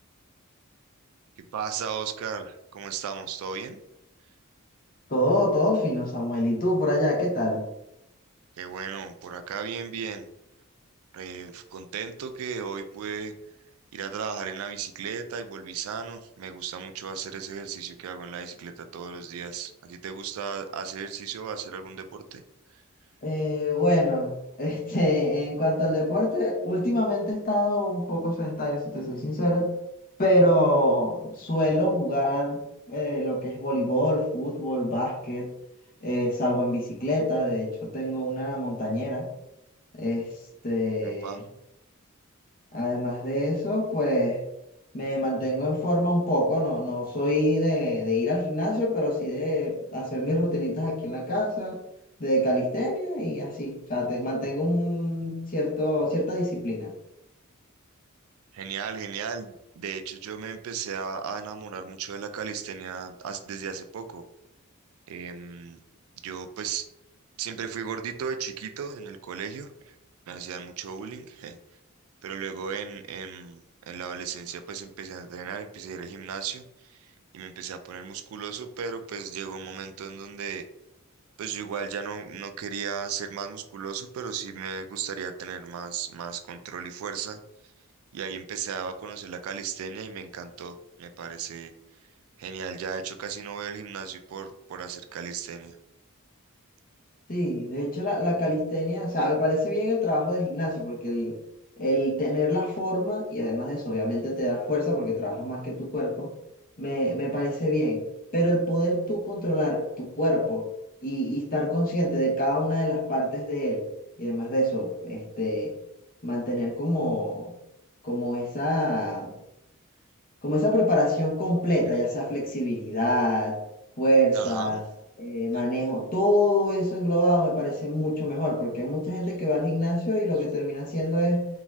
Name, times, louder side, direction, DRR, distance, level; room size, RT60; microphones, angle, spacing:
voice 1, 1.4-3.8 8.6-10.2 11.1-13.3 13.9-22.4 22.7-22.8 41.0-41.4 58.5-64.3 65.1-65.8 66.2-66.9 67.4-70.0 70.3-71.6 72.2-80.6 81.4-87.4 87.6-87.7 88.1-91.7 92.4-95.8 124.3-124.8 125.5-125.6, right 6 dB, 75° right, 8 dB, 0.3 m, -36 dB
voice 2, 5.1-7.7 23.2-24.3 24.6-29.7 30.2-32.6 32.9-35.5 36.0-39.3 39.9-40.3 40.6-41.4 42.7-44.4 44.9-51.8 52.2-56.9 97.3-101.4 101.8-106.3 106.8-108.0 108.3-110.7 111.0-113.9 114.2-115.7 116.2-117.5 118.0-119.3 120.4-123.6 124.0-124.9 125.2-131.5, left 1 dB, 40° left, 0 dB, 0.7 m, -26 dB
2.6 x 2.3 x 3.1 m, 0.85 s
head